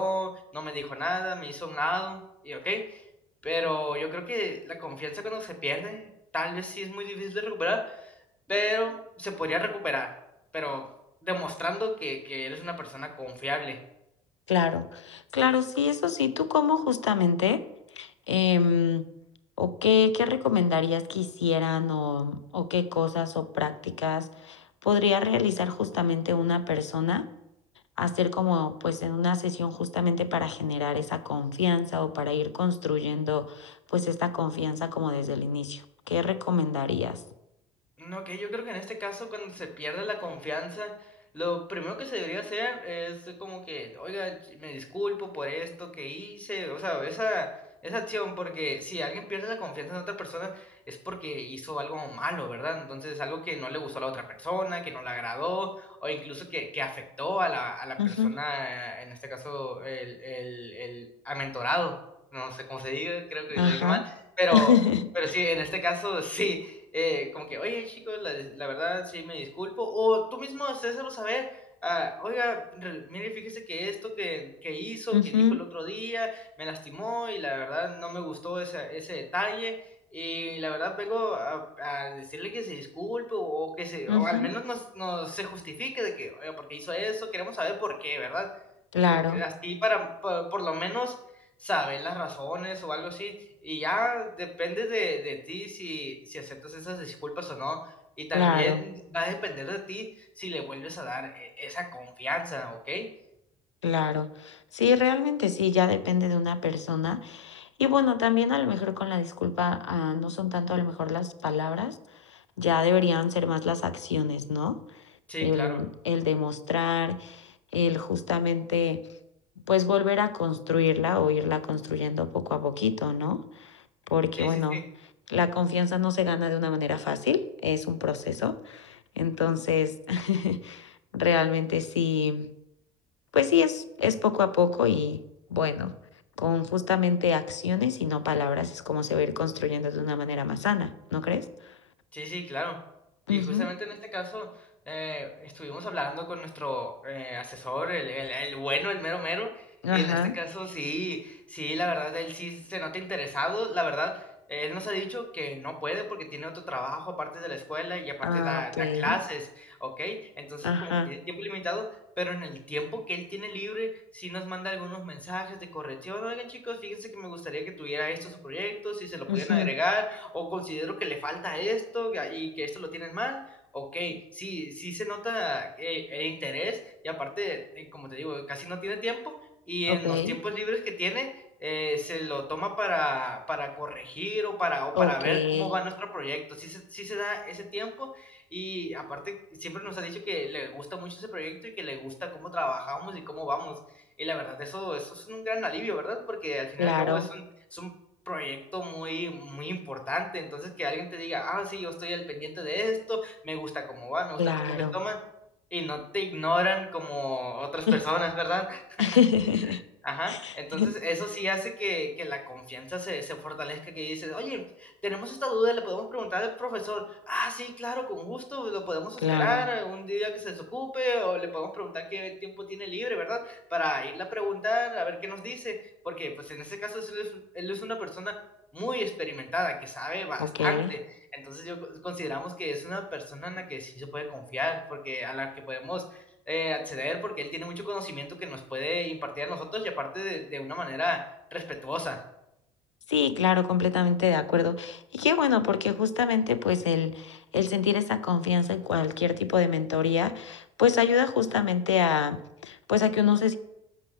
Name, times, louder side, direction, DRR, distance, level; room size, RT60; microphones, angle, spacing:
voice 1, 0.0-3.0 3.4-8.1 8.5-10.1 10.5-10.9 11.2-13.8 38.0-61.9 62.3-64.7 65.1-88.5 89.1-91.1 91.6-103.1 115.3-115.8 124.3-124.8 142.1-142.8 143.3-149.7 149.9-161.9 162.2-179.3 179.7-189.3 189.6-197.4 197.7-197.9 198.3-205.2 205.7-209.1 210.0-228.4 228.7-231.0 231.3-241.2 241.5-242.2, left 1 dB, 10° left, 4 dB, 2.0 m, -33 dB
voice 2, 14.5-17.6 18.0-19.1 19.6-27.3 28.0-35.8 36.1-37.2 58.0-58.3 63.6-64.0 64.5-65.0 75.1-75.6 84.1-84.5 88.9-89.4 98.3-98.8 103.8-112.0 112.6-114.8 115.4-117.5 117.7-119.0 119.7-123.7 124.1-124.8 125.3-132.5 133.3-135.2 135.5-135.9 136.4-141.5 143.3-143.7 149.8-150.3 158.2-159.1 160.6-161.1 169.3-169.7 179.9-180.4 184.9-185.7 196.8-197.3 204.4-205.0 207.9-208.0 209.0-209.8 210.3-210.9 219.2-219.6 230.4-230.9 243.1-253.6, left 7 dB, 90° left, 14 dB, 0.4 m, -26 dB
7.8 x 6.1 x 7.4 m, 0.86 s
hypercardioid pair, 55°, 15 cm